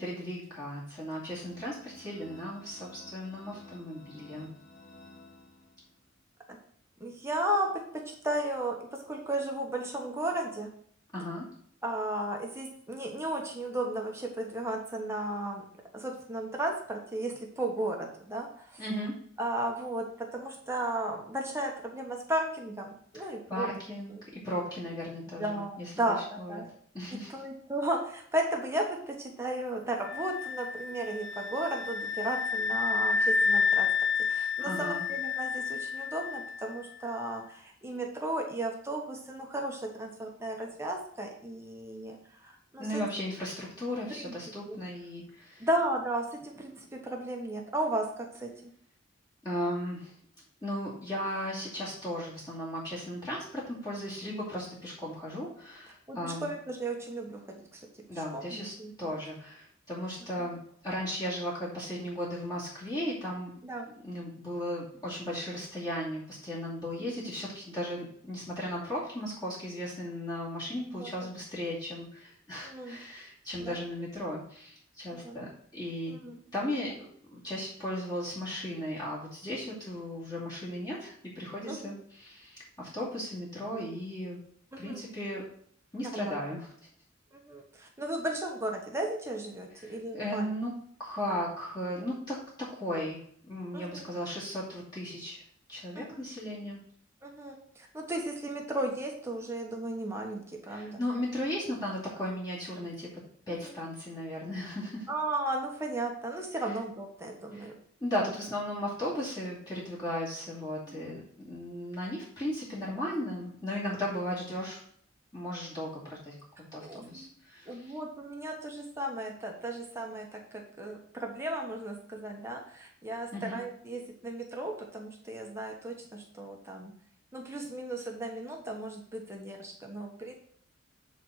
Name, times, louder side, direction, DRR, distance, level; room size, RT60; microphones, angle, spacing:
voice 1, 0.0-4.5 11.1-11.5 18.8-19.2 23.5-25.9 26.4-26.5 26.9-27.3 34.6-35.0 42.8-45.7 49.4-50.1 50.6-56.5 58.1-60.6 60.8-63.5 64.0-76.1 76.5-76.9 77.3-82.0 82.2-84.4 84.8-85.5 85.9-86.7 89.8-90.7 91.0-95.4 95.7-96.8 100.7-103.1 103.5-105.1 107.5-107.7 108.0-114.8 115.3-117.9 123.3-123.6, left 1 dB, 20° left, -8 dB, 2.6 m, -36 dB
sound 1, 1.3-6.1, left 2 dB, 40° left, 1.9 m, -53 dB
voice 2, 7.0-10.7 11.8-15.6 15.9-18.8 19.4-23.7 24.1-24.2 25.3-26.7 27.3-43.0 44.1-44.3 44.7-44.8 45.6-48.7 56.1-57.9 58.1-58.9 60.4-60.5 63.6-63.9 67.0-67.4 70.9-71.3 72.6-73.0 73.6-73.8 75.1-75.5 76.1-76.4 81.7-81.9 84.7-85.0 86.0-86.5 87.3-90.5 93.7-94.0 95.9-96.2 97.2-101.0 103.5-103.7 105.1-107.8 110.9-111.0 116.8-117.3 117.7-126.9 127.3-130.3, right 1 dB, 15° right, 0 dB, 1.2 m, -35 dB
sound 2, 30.0-36.8, left 5 dB, 65° left, 0.4 m, -30 dB
8.0 x 4.2 x 6.4 m, 0.62 s
head